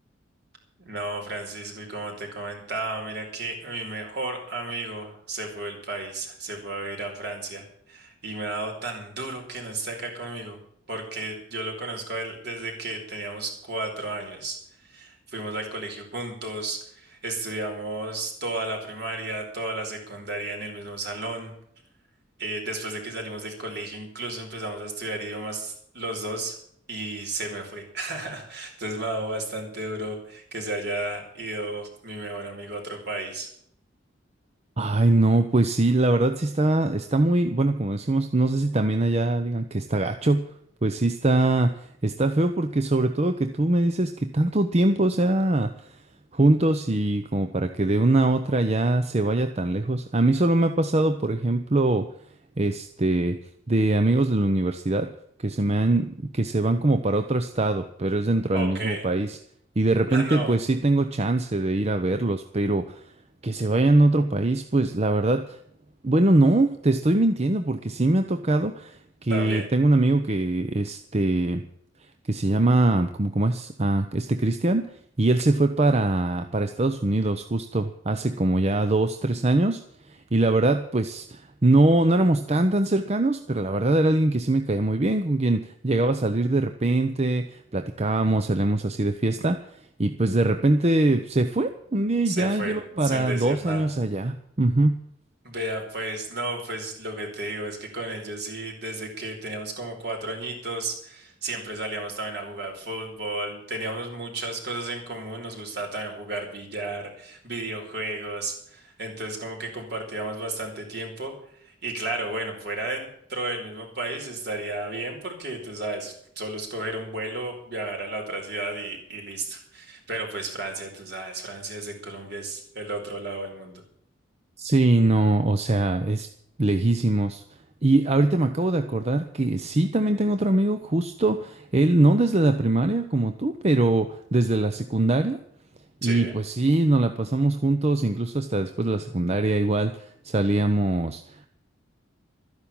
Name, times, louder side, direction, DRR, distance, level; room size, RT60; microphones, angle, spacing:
voice 1, 0.8-10.6 10.9-14.6 14.9-21.5 22.4-26.6 26.9-33.5 58.5-59.0 60.1-60.6 69.3-69.7 92.2-93.9 95.4-111.3 111.6-123.8 136.0-136.3, right 2 dB, 60° right, 2 dB, 4.7 m, -33 dB
voice 2, 34.8-40.4 40.8-46.0 46.3-52.1 52.6-53.4 53.7-55.1 55.4-59.4 59.8-63.1 63.4-65.6 66.0-71.6 72.3-74.9 75.2-79.8 80.1-89.6 90.0-95.0 124.6-126.3 126.6-127.4 127.8-135.4 136.0-141.5, right 2 dB, 35° right, 8 dB, 0.8 m, -22 dB
13.0 x 10.5 x 7.2 m, 0.67 s
head